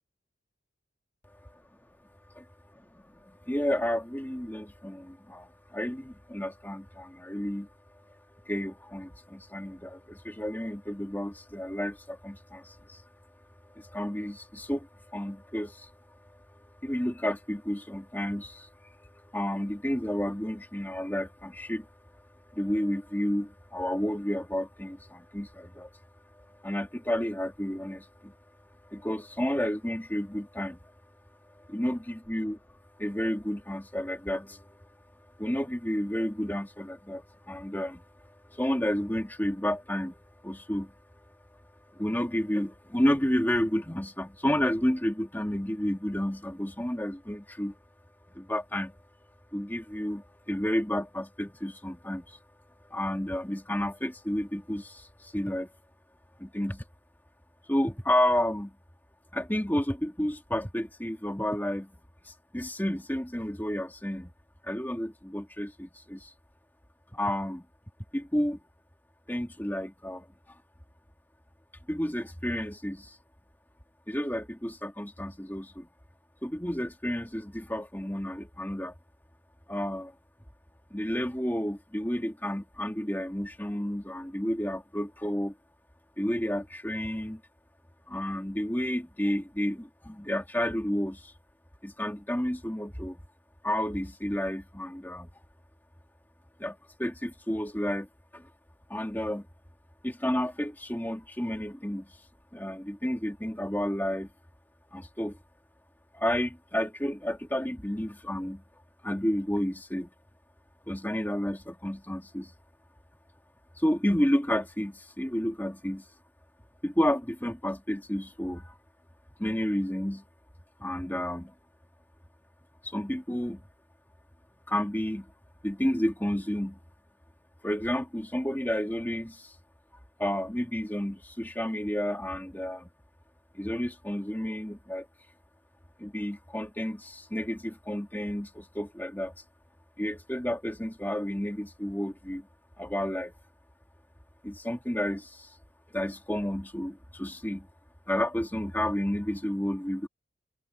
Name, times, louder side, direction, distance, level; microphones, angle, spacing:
voice 1, 3.3-7.7 8.5-13.0 13.8-15.9 16.8-18.7 19.0-21.9 22.5-25.9 26.6-28.3 28.9-30.8 31.7-32.6 33.0-34.7 35.4-38.0 38.5-40.2 40.4-40.9 41.9-47.8 48.3-48.9 49.5-52.4 52.9-55.7 56.4-56.8 57.7-58.8 59.3-61.9 62.3-64.3 64.6-66.3 67.1-67.7 68.1-68.6 69.3-70.3 71.9-73.2 74.1-75.9 76.4-78.9 79.7-80.1 80.9-85.5 86.2-87.4 88.1-91.3 91.8-93.2 93.6-95.3 96.6-98.1 98.3-98.5 98.9-99.5 100.0-102.1 102.5-104.3 104.9-105.4 106.1-108.6 109.0-110.1 110.9-112.5 113.8-116.0 116.8-118.8 119.4-120.2 120.8-121.5 122.8-123.6 124.7-125.3 125.6-126.8 127.6-129.5 130.2-132.9 133.5-135.1 136.0-139.3 140.0-142.5 142.8-143.3 144.4-145.5 145.9-147.7 148.1-150.1, equal, 10° left, 2.2 m, -31 dB
head